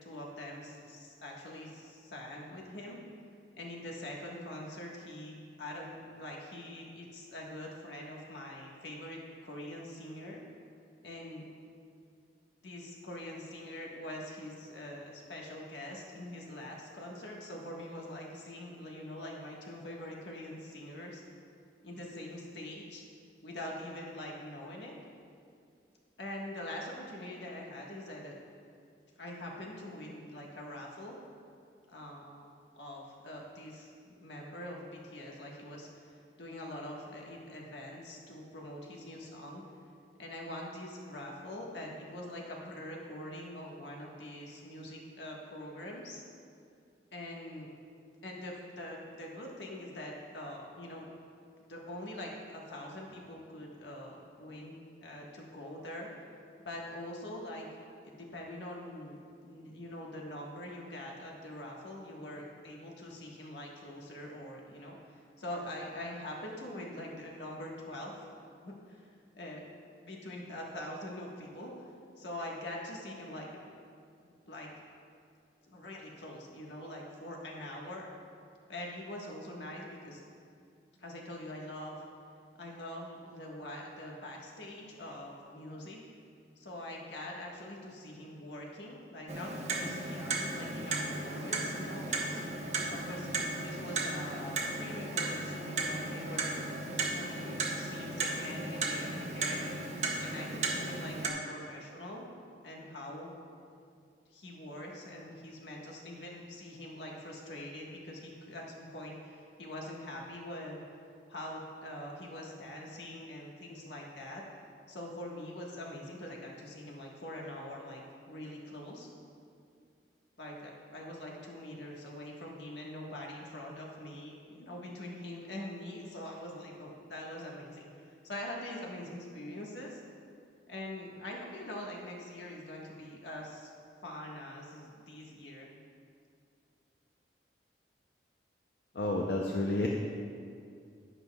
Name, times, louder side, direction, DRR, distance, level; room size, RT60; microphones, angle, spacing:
voice 1, 0.0-3.0 3.5-10.4 11.0-11.4 12.6-21.2 21.8-23.0 23.4-24.9 26.2-28.4 29.2-31.2 31.9-32.5 32.7-39.6 40.2-46.2 47.1-47.7 48.2-51.0 51.7-56.1 56.6-57.7 58.0-68.1 68.6-69.1 69.3-69.6 70.0-73.5 74.5-74.7 75.7-78.1 78.7-80.2 81.0-82.0 82.6-86.0 86.6-89.5 89.8-92.4 92.9-99.7 100.2-102.2 102.6-103.4 103.9-104.0 104.3-110.8 111.3-114.4 114.9-119.1 120.4-130.0 130.7-133.7 134.0-135.7, left 1 dB, 80° left, -2 dB, 1.4 m, -44 dB
Clock, 89.3-101.3, right 3 dB, 40° right, 0.8 m, -35 dB
voice 2, 139.0-139.9, left 2 dB, 65° left, 0 dB, 0.6 m, -30 dB
10.5 x 9.9 x 2.3 m, 2.3 s
head